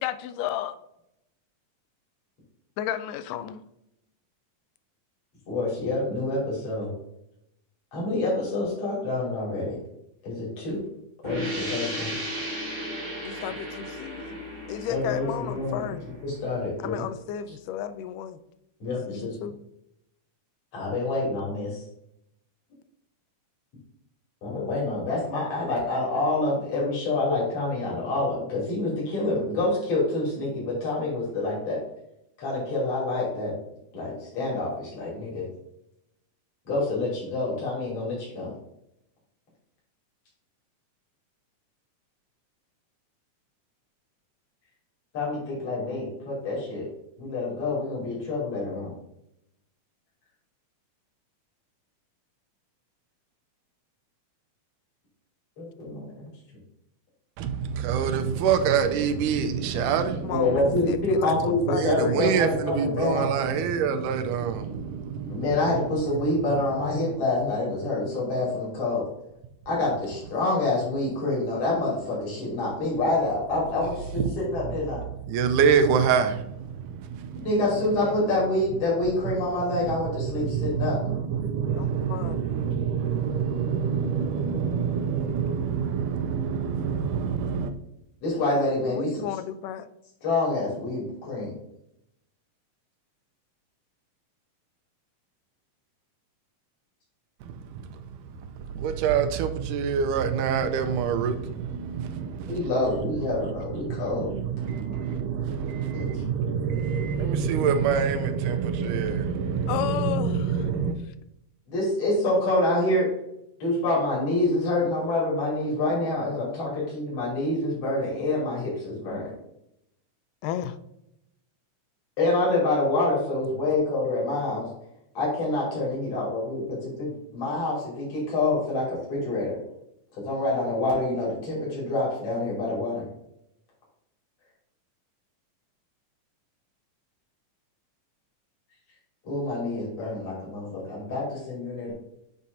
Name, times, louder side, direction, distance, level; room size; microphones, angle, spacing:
voice 1, 0.0-0.8 2.8-3.6 13.2-14.4 14.7-16.0 16.8-18.4 19.1-19.6 59.7-59.9 60.3-62.3 81.8-82.4 88.9-89.9 109.7-110.6 120.4-120.8, left 11 dB, 90° left, 2.2 m, -33 dB
voice 2, 5.5-6.9 7.9-9.8 10.2-10.8 11.2-12.1 14.9-15.8 16.2-17.0 18.8-19.4 20.7-21.8 24.4-31.8 32.4-33.5 33.9-35.5 36.7-38.5 45.1-46.9 47.2-48.9 55.6-56.3 60.3-63.2 65.3-69.1 69.7-75.0 77.4-81.0 88.2-89.3 90.2-91.5 102.5-104.3 105.9-106.2 111.7-113.1 113.6-119.3 122.2-124.7 125.2-129.6 130.1-133.0 139.2-141.9, left 2 dB, 50° left, 3.6 m, -27 dB
sound 1, 11.2-16.7, equal, 20° right, 1.3 m, -35 dB
voice 3, 57.4-61.0 61.3-65.8 75.2-77.5 79.3-79.4 79.7-87.7 97.4-102.7 103.3-111.0, right 6 dB, 85° right, 2.2 m, -26 dB
7.3 x 4.2 x 3.9 m
omnidirectional pair, 3.6 m